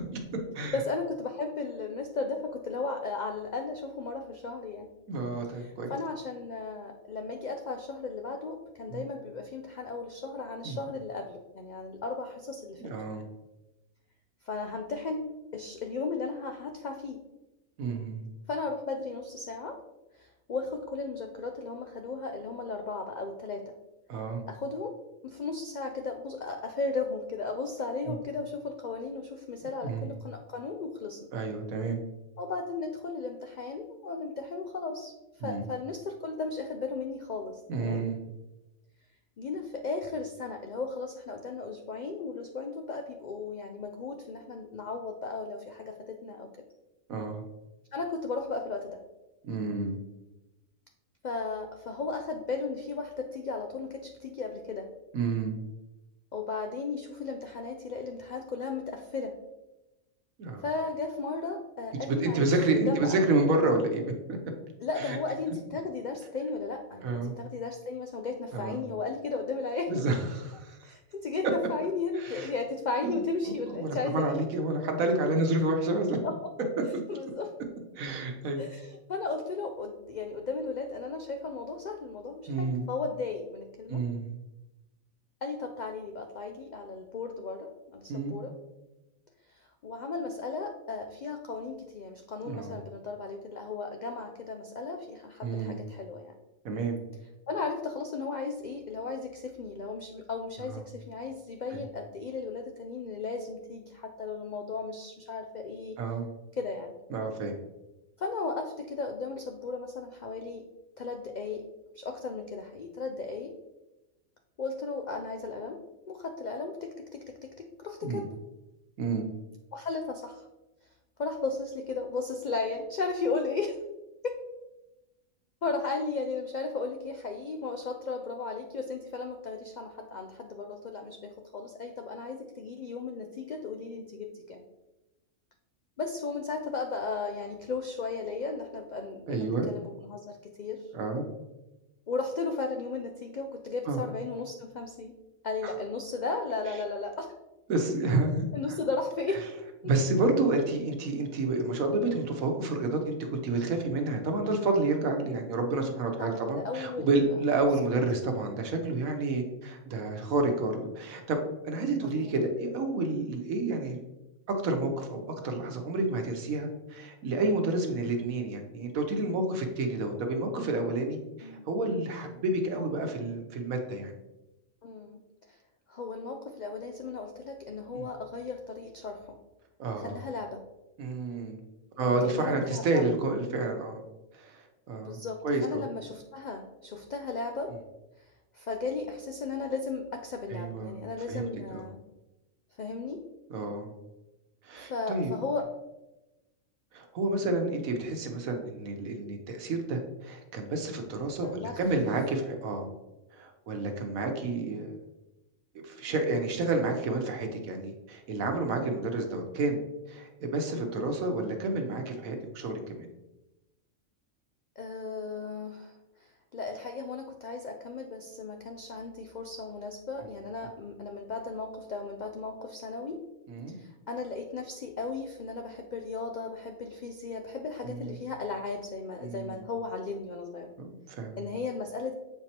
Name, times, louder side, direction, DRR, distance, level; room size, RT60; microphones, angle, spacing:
voice 1, 0.7-4.9 5.6-12.9 14.4-15.3 15.5-17.2 18.5-19.8 20.1-23.7 24.5-24.9 25.2-31.3 32.4-38.1 39.4-46.5 47.9-49.0 51.2-54.9 56.3-59.4 60.6-62.6 62.9-63.2 64.8-69.9 70.8-74.4 76.2-76.5 77.1-77.5 78.6-84.0 85.4-88.5 89.5-96.3 97.5-106.0 106.6-106.9 108.2-110.6 111.0-111.6 112.0-113.5 114.6-115.8 116.1-118.3 119.7-120.5 121.2-123.8 124.2-124.4 125.6-134.6 136.0-140.8 142.1-145.1 145.4-147.3 148.5-149.4 149.8-149.9 156.2-157.4 162.2-162.3 171.4-171.7 174.8-175.2 175.5-175.6 175.9-179.4 180.0-180.6 182.0-183.1 185.0-187.8 188.5-192.0 192.8-193.2 194.7-195.6 201.4-201.8 214.8-215.9 216.2-223.2 223.7-230.7 231.4-232.1, left 4 dB, 85° left, 4 dB, 0.4 m, -35 dB
voice 2, 5.1-5.9 8.9-9.0 10.6-10.8 12.8-13.2 17.8-18.3 24.1-24.4 28.1-28.2 29.8-30.1 31.3-32.0 35.4-35.6 37.7-38.2 47.1-47.4 49.4-50.0 55.1-55.6 60.4-60.6 62.0-64.4 65.0-65.2 67.0-67.3 68.5-68.8 69.9-70.9 72.2-72.5 73.0-76.2 78.0-78.6 82.5-82.8 83.9-84.3 88.1-88.3 92.4-92.8 95.4-95.8 96.6-97.0 100.7-100.8 101.7-101.8 106.0-106.3 107.1-107.6 118.0-118.2 119.0-119.3 139.3-139.7 140.9-141.2 143.9-144.0 145.6-145.7 147.7-148.5 149.8-164.0 164.5-174.1 177.9-178.0 179.8-180.2 181.0-181.6 182.0-184.0 184.3-185.2 185.4-185.9 190.5-191.0 191.3-191.8 193.5-193.9 194.6-195.3 196.9-202.9 203.3-205.0 205.7-209.8 210.1-213.1 223.5-223.8 227.8-228.2 229.2-229.6 230.8-231.4, right 2 dB, 85° right, 4 dB, 1.3 m, -30 dB
7.5 x 4.6 x 2.9 m, 1.0 s
omnidirectional pair, 1.4 m